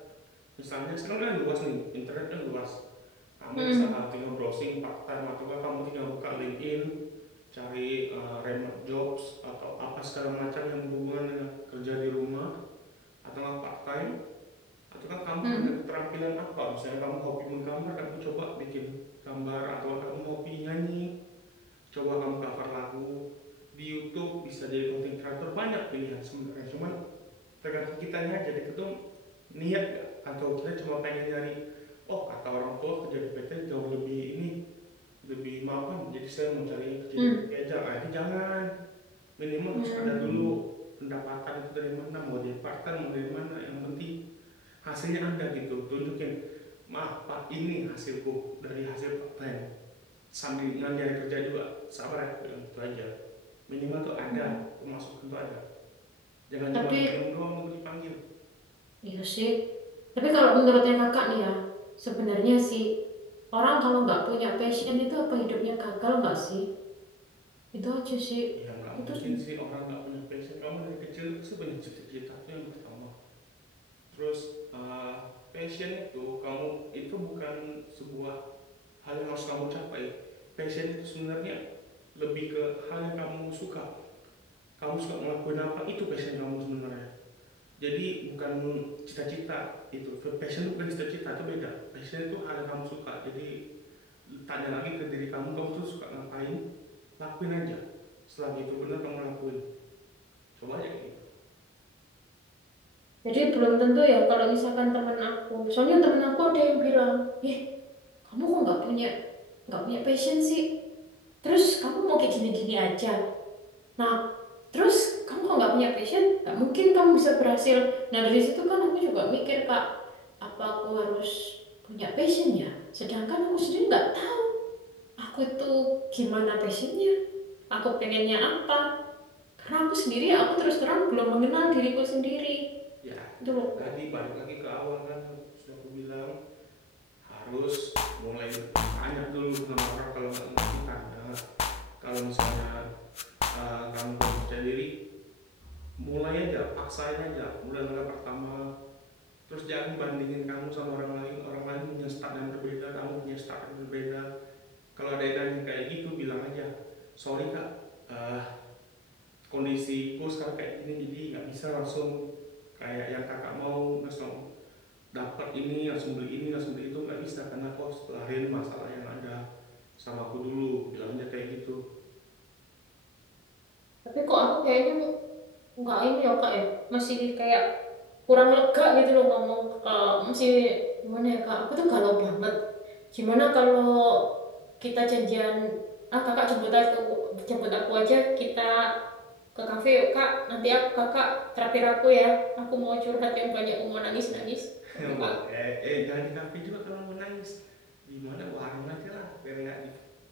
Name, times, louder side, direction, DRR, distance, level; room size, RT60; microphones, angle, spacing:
voice 1, 0.6-2.8 3.4-6.9 7.5-12.6 13.2-14.2 14.9-18.9 19.2-21.1 21.9-23.2 23.7-27.0 27.6-29.0 29.5-34.6 35.2-38.7 39.4-40.6 41.0-44.2 44.7-46.6 46.9-49.6 50.3-53.1 53.7-55.6 56.5-58.2 68.5-73.1 74.1-74.5 74.7-75.3 75.5-78.4 79.0-80.1 80.6-81.6 82.2-84.0 84.8-87.1 87.8-93.6 94.3-96.6 97.2-97.8 98.3-99.6 100.6-101.1 133.0-133.4 133.8-135.4 135.7-136.4 137.2-138.7 139.0-141.4 142.0-142.9 143.5-144.9 146.0-148.7 149.5-154.3 155.0-156.7 157.2-157.7 158.1-158.6 159.5-162.2 162.8-164.5 165.1-169.4 170.0-171.8 194.8-197.5 198.1-200.0, equal, 60° right, -1 dB, 1.8 m, -35 dB
voice 2, 3.5-3.9 15.4-15.8 37.2-37.4 39.7-40.5 54.3-54.5 56.9-57.1 59.0-59.6 60.2-61.6 62.0-62.9 63.5-66.7 67.7-68.5 69.1-69.4 103.2-107.6 108.3-109.1 109.7-110.7 111.4-113.2 114.0-114.2 114.7-119.9 120.4-121.5 121.9-124.5 125.2-127.2 127.7-128.9 129.6-132.7 133.4-133.8 174.2-175.1 175.8-176.7 176.9-177.7 178.3-180.8 181.0-182.5 183.1-184.2 184.8-185.7 186.1-189.0 189.6-194.7 194.9-195.3, equal, 30° right, -3 dB, 2.0 m, -25 dB
sound 1, 137.7-138.2 138.5-139.2 139.5-140.1 140.3-141.1 141.3-142.9 143.2-144.7, left 5 dB, 35° left, 0.4 m, -31 dB
sound 2, 145.6-148.7, right 1 dB, ahead, 3.4 m, -48 dB
12.0 x 4.5 x 4.9 m, 1.1 s
head